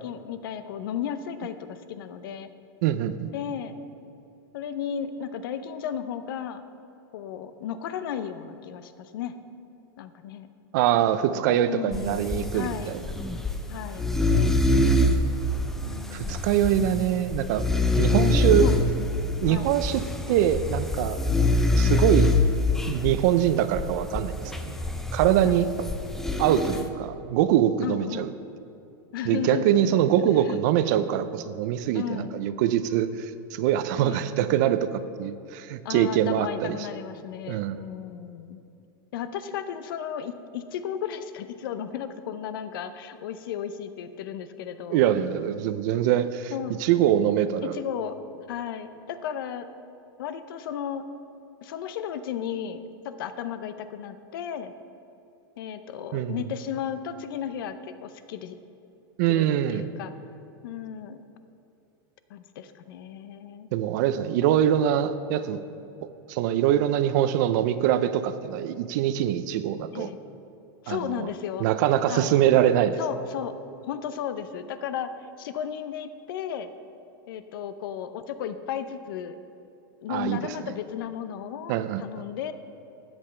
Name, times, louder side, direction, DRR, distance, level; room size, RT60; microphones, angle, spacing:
voice 1, 0.0-2.5 3.3-3.7 4.5-6.6 7.1-9.3 10.0-10.5 11.3-12.2 12.5-13.0 13.7-14.0 15.8-16.5 18.6-19.7 21.3-21.9 25.4-25.7 26.7-26.9 27.8-28.3 29.1-29.7 30.2-30.6 31.9-32.4 34.0-34.3 35.8-38.6 39.1-45.0 46.2-46.7 47.6-48.2 48.5-49.7 50.2-51.0 51.6-54.7 55.6-57.7 58.0-58.6 59.3-60.1 60.6-61.2 62.3-63.7 69.9-70.2 70.8-71.7 72.1-72.3 73.0-73.5 73.9-75.1 75.4-76.7 77.3-79.4 80.0-82.5, left 9 dB, 70° left, 11 dB, 0.6 m, -34 dB
voice 2, 2.8-3.3 10.7-13.0 16.1-17.7 18.0-18.7 19.4-21.2 21.8-22.3 22.9-24.8 25.1-25.9 26.4-28.3 29.3-36.8 37.5-37.8 44.9-46.5 46.8-47.8 56.1-56.4 59.2-59.8 63.7-65.6 66.3-70.1 70.9-71.3 71.6-73.0 80.1-80.7 81.7-82.0, right 11 dB, 50° right, 13 dB, 0.5 m, -23 dB
sound 1, 11.9-23.4 23.7-26.9, left 2 dB, 5° left, 0.4 m, -25 dB
13.0 x 8.7 x 3.2 m, 2.7 s
supercardioid pair, 155°, 12 cm